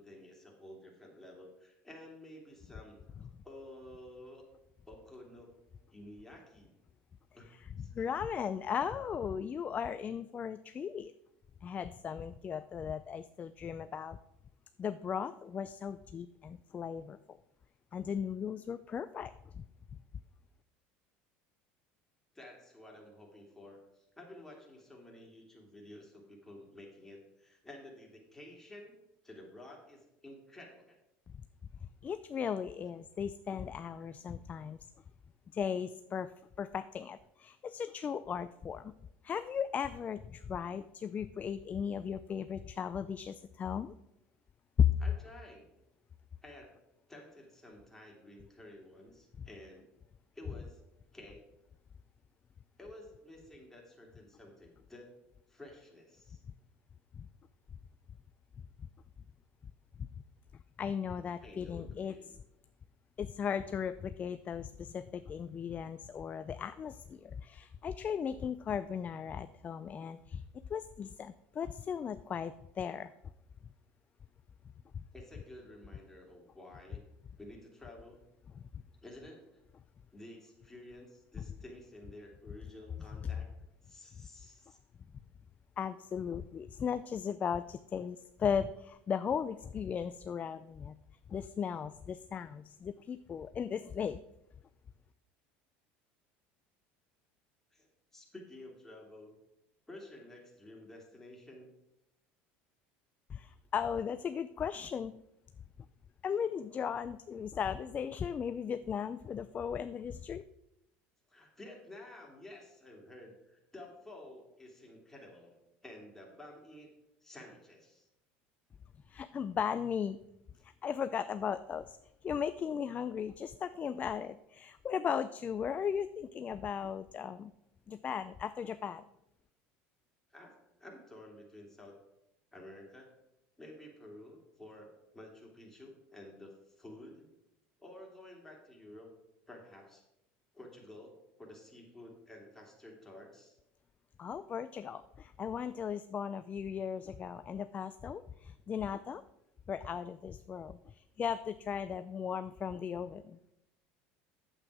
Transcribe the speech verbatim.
is a whole different level. And maybe some uh, okonomiyaki. Ramen. Oh, you are in for a treat. I had some in Kyoto that I still dream about. The broth was so deep and flavorful, and the noodles were perfect. That's what I'm hoping for. I've been watching so many YouTube videos of people making it, and the dedication to the broth is incredible. It really is. They spend hours, sometimes days, perf- perfecting it. It's a true art form. Have you ever tried to recreate any of your favorite travel dishes at home? I've tried. I attempted some Thai green curry once, and it was okay. It was missing that certain something, that freshness. I know that I know feeling. the feeling. It's it's hard to replicate those specific ingredients or the atmosphere. I tried making carbonara at home and it was decent, but still not quite there. It's a good reminder of why we need to travel, isn't it? The experience these things in their original context. Absolutely. It's not just about the taste, but the whole experience surrounding it. The smells, the sounds, the people, and the space. Speaking of travel, where's your next dream destination? Oh, that's a good question. I'm really drawn to Southeast Asia, maybe Vietnam for the pho and the history. Vietnam, yes, I've heard. The pho is incredible, and the banh mi sandwiches. Banh mi. I forgot about those. You're making me hungry just talking about it. What about you? Where are you thinking about um, Japan, after Japan? I've, I'm torn between South America, maybe Peru for Machu Picchu and the food, or going back to Europe, perhaps Portugal for the seafood and custard tarts. Oh, Portugal. I went to Lisbon a few years ago, and the pastel, the nata, were out of this world. You have to try them warm from the oven.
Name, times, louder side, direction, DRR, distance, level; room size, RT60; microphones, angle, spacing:
voice 1, 0.0-4.4 4.9-5.5 5.9-6.7 7.3-7.5 7.8-8.0 22.3-28.9 29.2-31.0 34.0-34.1 45.0-45.7 46.4-46.7 47.1-49.9 50.3-50.8 51.1-51.4 52.8-55.1 55.5-56.4 61.4-62.3 75.1-77.0 77.4-78.2 79.0-79.6 80.1-83.5 83.8-84.8 97.7-97.9 98.1-99.3 99.9-101.7 111.3-116.9 117.2-118.1 130.3-132.0 132.5-133.1 133.6-137.4 137.8-139.1 139.5-140.1 140.5-143.6, left 1 dB, 5° left, -1 dB, 2.9 m, -52 dB
voice 2, 7.5-11.1 11.6-14.2 14.8-17.4 17.9-19.6 32.0-34.8 35.5-36.3 36.6-38.9 39.2-43.9 44.8-44.9 57.2-57.3 60.0-60.1 60.8-62.2 63.2-70.4 70.7-73.1 74.9-75.0 78.6-78.7 81.4-81.5 83.2-83.3 85.8-91.0 91.3-94.2 103.3-105.1 106.2-110.4 119.1-120.2 120.6-122.0 122.2-127.5 127.9-129.0 144.2-149.2 149.7-153.4, left 7 dB, 30° left, 12 dB, 0.3 m, -37 dB
8.9 x 7.8 x 4.8 m, 0.87 s
supercardioid pair, 110°, 5 cm